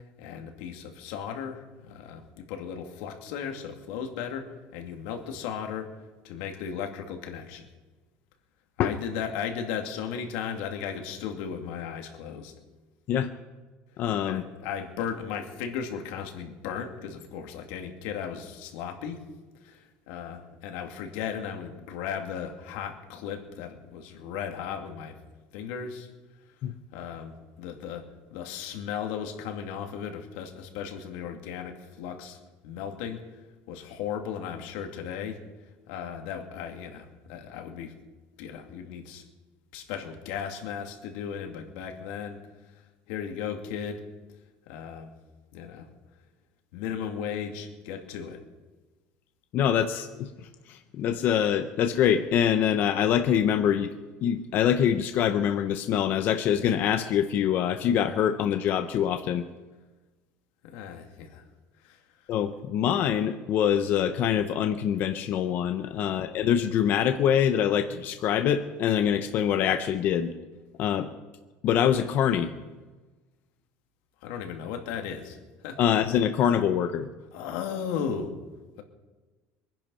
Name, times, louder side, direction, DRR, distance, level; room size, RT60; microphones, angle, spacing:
voice 1, 0.2-5.9 6.2-7.7 8.8-12.5 14.3-19.2 19.6-25.2 25.5-26.1 26.9-28.1 28.3-33.2 33.7-35.4 35.9-37.9 38.4-39.2 39.7-42.4 43.1-44.0 44.7-45.1 45.5-45.9 46.7-48.4 60.6-61.4 61.8-62.0 65.8-66.0 74.2-75.4 75.6-75.8 77.3-78.3, left 7 dB, 85° left, 4 dB, 2.4 m, -36 dB
voice 2, 14.0-14.4 26.6-26.7 49.5-53.9 54.2-59.4 62.3-70.3 70.8-71.1 71.6-72.5 75.8-77.1, left 9 dB, 45° left, 8 dB, 0.7 m, -25 dB
23.0 x 10.5 x 5.5 m, 1.3 s
cardioid pair, 170°, 5 cm